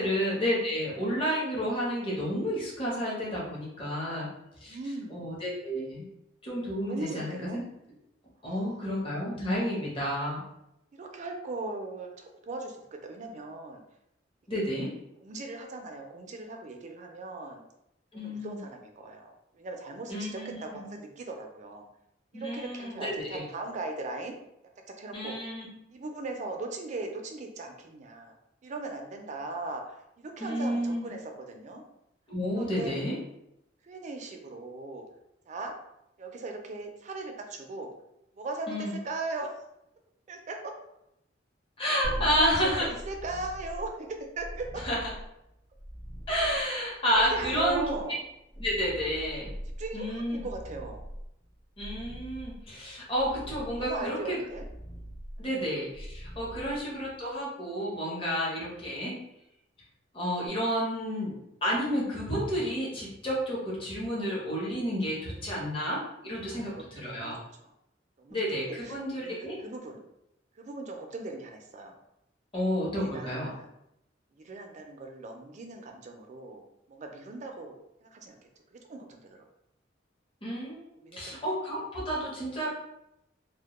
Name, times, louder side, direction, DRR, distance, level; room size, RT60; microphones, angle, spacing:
voice 1, 0.0-4.3 4.6-4.8 5.1-6.0 6.4-7.6 8.4-10.4 14.5-14.9 18.1-18.6 20.1-20.5 20.8-20.9 22.3-23.4 25.1-25.7 30.4-31.1 32.3-33.1 38.7-39.0 41.8-42.9 44.8-44.9 46.3-47.8 48.6-49.5 49.9-50.4 51.8-54.4 55.4-59.2 60.1-61.3 61.6-67.3 68.3-69.6 72.5-73.5 80.4-82.7, equal, 30° left, -5 dB, 0.8 m, -30 dB
voice 2, 4.7-5.4 6.9-7.6 8.4-8.8 10.9-13.8 14.5-14.6 15.2-17.7 18.1-21.8 22.3-24.3 24.9-25.4 25.9-28.3 28.6-31.2 31.5-31.8 32.5-33.1 33.8-35.0 35.5-35.7 36.2-37.9 38.4-39.6 40.3-40.7 42.2-44.8 47.1-48.2 49.8-51.0 53.3-53.4 53.8-54.7 55.4-55.6 66.4-67.7 68.2-68.4 68.6-70.0 70.6-72.0 73.0-73.7 74.3-76.6 76.9-78.4 78.7-79.4 81.0-81.4, right 2 dB, 40° right, 3 dB, 0.4 m, -39 dB
sound 1, 42.0-57.3 60.5-60.6, equal, 90° left, 0.8 m, -42 dB
2.1 x 2.1 x 2.9 m, 0.83 s
head